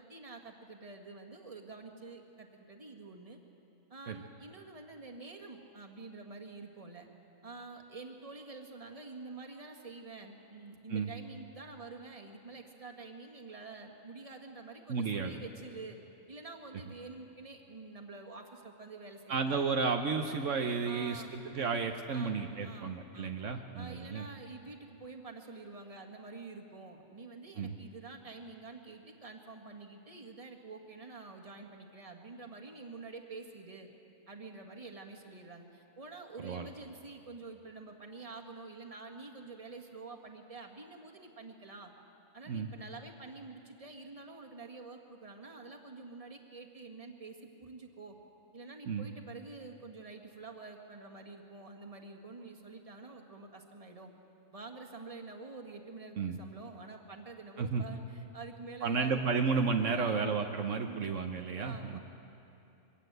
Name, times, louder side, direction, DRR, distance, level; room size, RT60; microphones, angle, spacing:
voice 1, 0.0-3.4 3.9-7.1 7.4-16.0 16.3-19.9 20.8-21.3 22.1-23.5 23.8-33.9 34.3-41.9 42.3-48.2 48.5-54.1 54.5-59.5 59.9-60.4 60.8-61.2 61.6-62.0, right 3 dB, 25° right, 3 dB, 1.7 m, -48 dB
voice 2, 14.9-15.3 19.3-24.3 27.6-27.7 36.4-36.7 42.5-42.7 48.9-49.1 56.2-56.4 57.6-57.8 58.8-62.0, right 5 dB, 70° right, 4 dB, 1.3 m, -32 dB
23.0 x 18.0 x 8.0 m, 2.8 s
omnidirectional pair, 1.3 m